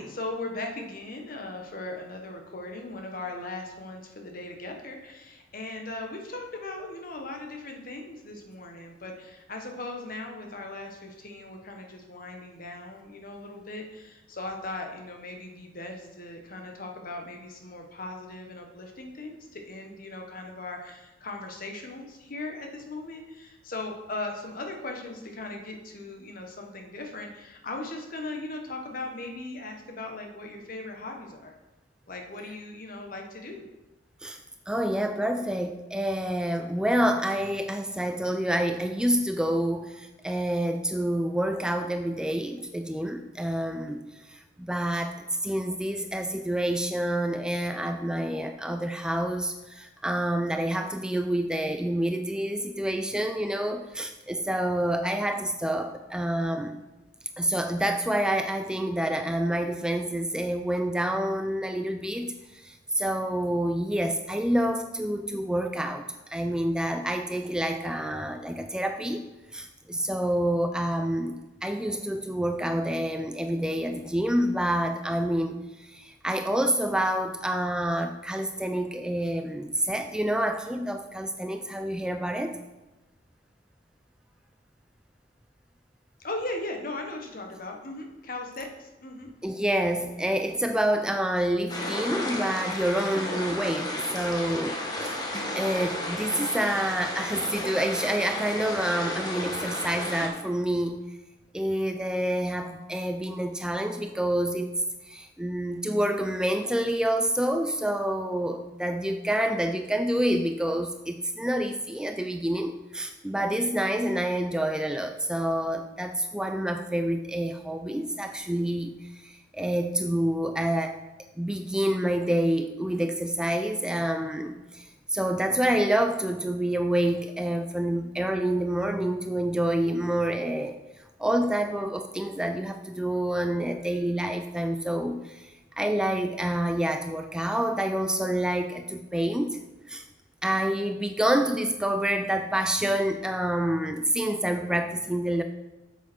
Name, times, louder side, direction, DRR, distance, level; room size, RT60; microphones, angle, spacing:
voice 1, 0.0-31.5 32.1-33.6 86.2-89.3, left 2 dB, 55° left, 3 dB, 1.3 m, -38 dB
voice 2, 34.7-44.0 44.3-56.8 57.4-69.2 69.5-82.5 89.4-95.2 95.5-101.0 101.5-104.7 105.1-121.0 121.4-130.8 131.2-135.4 135.8-139.6 139.9-140.0 140.4-145.4, right 1 dB, 5° right, 6 dB, 0.4 m, -28 dB
sound 1, 91.7-100.3, left 1 dB, 25° left, 1.3 m, -33 dB
8.4 x 7.2 x 4.5 m, 1.0 s
head